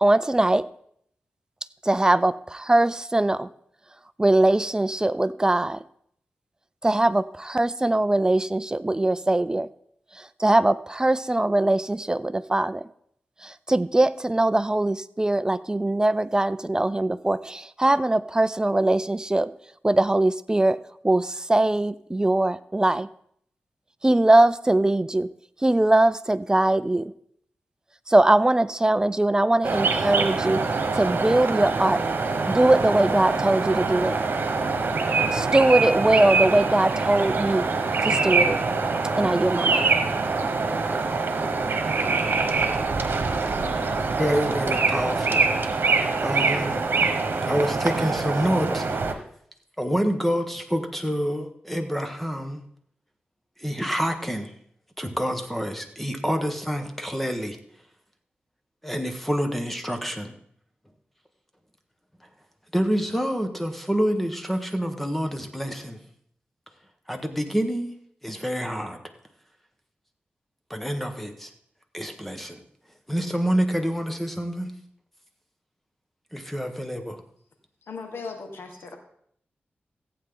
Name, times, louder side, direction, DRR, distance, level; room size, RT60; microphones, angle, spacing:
voice 1, 0.0-0.7 1.8-3.5 4.2-5.8 6.8-9.7 10.2-12.8 13.4-19.5 19.8-20.8 21.0-23.1 24.0-25.3 25.6-27.1 28.1-30.6 30.9-32.0 32.5-34.2 35.3-37.6 38.0-38.6 39.2-39.8, right 2 dB, 20° right, 15 dB, 0.5 m, -21 dB
sound 1, 29.6-49.1, right 4 dB, 65° right, 1.4 m, -24 dB
voice 2, 44.2-46.9 47.4-49.1 49.8-52.6 53.6-54.5 55.0-57.6 58.8-60.3 62.7-66.0 67.1-67.9 68.2-69.0 70.7-71.5 71.9-72.6 73.1-74.7 76.3-77.2, equal, 5° left, 6 dB, 1.5 m, -27 dB
voice 3, 77.8-79.0, left 4 dB, 80° left, 4 dB, 1.9 m, -37 dB
15.0 x 8.7 x 3.9 m, 0.67 s
cardioid pair, 65°, 4 cm